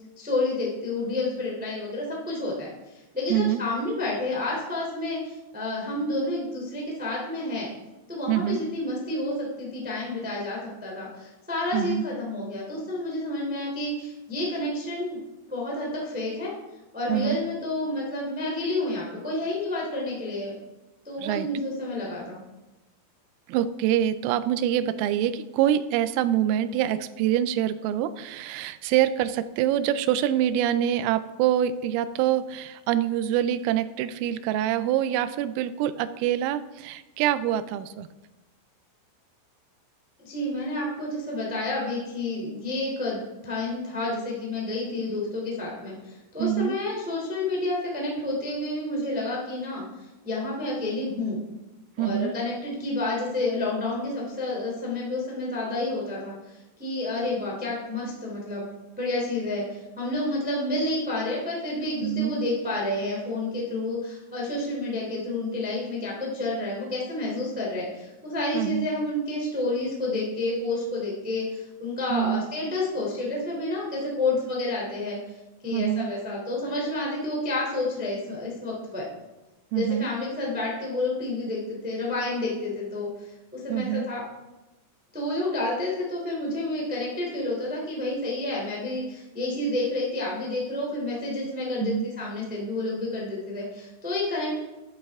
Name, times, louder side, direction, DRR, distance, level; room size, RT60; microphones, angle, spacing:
voice 1, 0.1-2.7 3.1-7.7 8.1-15.2 15.5-16.5 16.9-20.5 21.0-22.4 40.2-49.8 50.2-51.4 52.0-58.6 58.9-75.4 75.6-79.1 79.7-84.2 85.1-94.6, left 2 dB, 5° right, -3 dB, 1.4 m, -30 dB
voice 2, 3.3-3.6 8.3-8.6 11.7-12.1 17.1-17.4 21.2-21.5 23.5-38.1 46.4-46.8 52.0-52.4 62.0-62.3 68.5-68.9 72.1-72.4 75.7-76.1 79.7-80.1 83.7-84.1 91.8-92.1, right 11 dB, 90° right, 13 dB, 3.3 m, -25 dB
11.0 x 10.5 x 3.6 m, 1.0 s
omnidirectional pair, 5.8 m